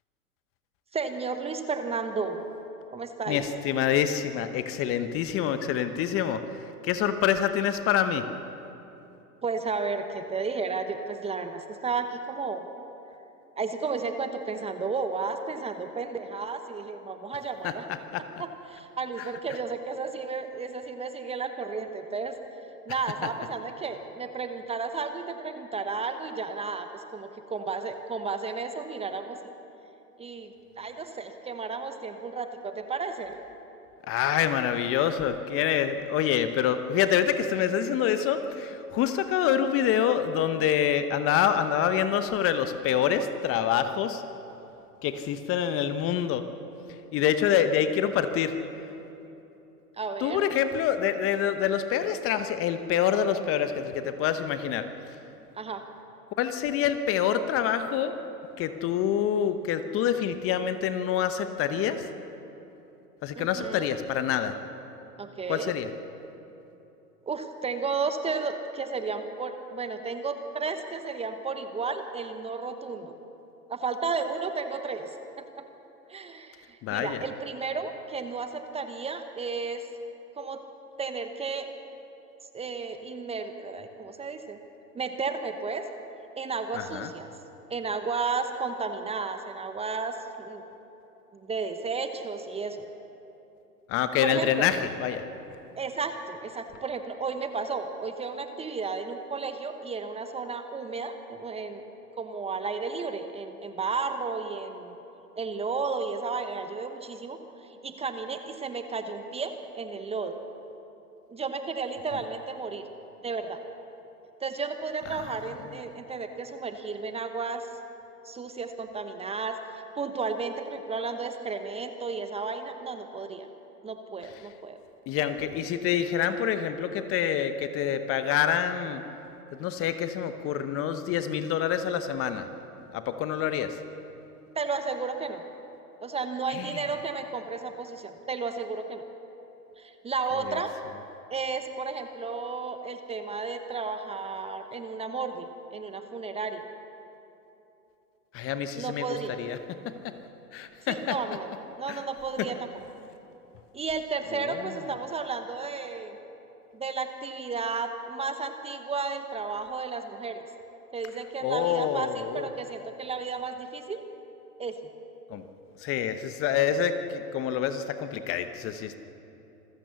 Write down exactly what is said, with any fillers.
Señor Luis Fernando, ¿cómo está? Mi estimadísima, excelentísimo, excelentísimo. ¿Qué sorpresa tienes para mí? Pues a ver, ¿qué te dijera? Yo pues la verdad es que estaba aquí como, ahí sí como dice el cuento, pensando bobadas, pensando pendejadas y dije, vamos a llamar a, a Luis porque yo sé que esa sí me, esa sí me sigue la corriente. Entonces, nada, estaba pensando en que me preguntaras algo y te preguntara algo y ya nada, pues como que con base, con base en eso miráramos y, y ay, no sé, quemáramos tiempo un ratico, ¿te parece? Ay, maravilloso. ¿Quiere? Oye, pero fíjate, ahorita que me estás diciendo eso, justo acabo de ver un video donde andaba, andaba viendo sobre los peores trabajos que existen en el mundo. Y de hecho, de, de ahí quiero partir. A ver. Tú, por ejemplo, de, de, de los peores trabajos, el peor de los peores que, que te puedas imaginar. Ajá. ¿Cuál sería el peor trabajo que tú, que tú definitivamente no aceptarías? Así que no aceptarías para nada. Okay. ¿Cuál sería? Uf, tengo dos que, que serían por... Bueno, tengo tres que serían por igual el no rotundo. A falta de uno, tengo tres. Vaya. Mira, el primero que no aceptaría es como tener que... Eh, inmer... ¿Cómo se dice? Meterme, pues, en aguas Ajá. sucias, en aguas contaminadas, en aguas de desechos y eso. Ah, ok, en el drenaje, vaya. Exacto, exacto. Por ejemplo, hoy me pasó, hoy fui a una actividad en un colegio y era una zona húmeda, en, como al aire libre, en, en barro y en, en lodo y esa vaina, ayudó muchísimo, y caminé y se me cayó un pie en el lodo. Yo me quería literalmente morir, de verdad. Entonces yo no podría trabajar en, en, en tener que sumergirme en aguas sucias, contaminadas, puntualmente, por ejemplo, hablando de excremento y esa vaina, no, no podría. No puedo, no puedo. Y aunque, y si te dijeran, por ejemplo, que te, que te pagaran, pues no sé, ¿qué se me ocurre? Unos diez mil dólares a la semana, ¿a poco no lo harías? Te lo aseguro que no. O sea, no hay dinero que me compre esa posición, te lo aseguro que no. La otra es, por ejemplo, el tema de trabajar en una morgue, en una funeraria. Ay, a mí sí no se me podría. gustaría. Sí, no, no, no, no podría tampoco. Y el tercero, pues estamos hablando de, de la actividad más antigua del trabajo de las mujeres, que dicen que es oh. la vida fácil, pero que siento que es la vida más difícil, ese. Sí, ese, ese como lo ves está complicadito, ese sí.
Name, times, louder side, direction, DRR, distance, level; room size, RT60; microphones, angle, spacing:
voice 1, 0.9-2.4 2.9-3.4 9.4-12.7 13.6-17.8 18.4-22.4 22.9-29.4 30.2-33.4 50.0-50.4 55.5-55.8 63.4-63.9 65.2-65.7 67.3-73.1 73.7-75.7 76.1-79.9 80.4-80.6 81.0-81.7 82.5-84.6 84.9-85.9 86.4-87.3 87.7-90.7 91.3-92.8 94.2-94.7 95.8-101.8 102.2-105.0 105.4-107.4 107.8-110.4 111.3-112.9 113.2-113.6 114.4-117.7 118.2-123.5 123.8-124.8 134.5-135.4 136.0-139.0 139.8-140.8 141.3-146.7 148.8-149.4 150.8-151.5 151.8-152.7 153.7-156.2 156.7-160.5 160.9-164.0 164.6-164.8, right 4 dB, 15° right, 8 dB, 1.0 m, -33 dB
voice 2, 3.3-8.2 17.6-17.7 18.1-18.2 19.2-19.3 34.1-44.2 45.0-46.5 47.1-48.6 50.2-54.9 56.4-58.1 58.6-62.1 63.2-64.6 65.5-65.9 76.8-77.2 86.7-87.1 93.9-95.2 115.1-115.3 125.1-129.0 129.6-132.4 132.9-133.8 136.5-136.8 140.5-140.6 148.3-149.1 149.4-149.6 149.8-150.1 150.5-151.2 151.9-152.0 152.4-152.5 154.3-154.8 161.4-162.5 165.3-165.4 165.8-169.0, left 9 dB, 30° left, 10 dB, 1.0 m, -26 dB
26.5 x 15.0 x 7.0 m, 3.0 s
hypercardioid pair, 110°, 48 cm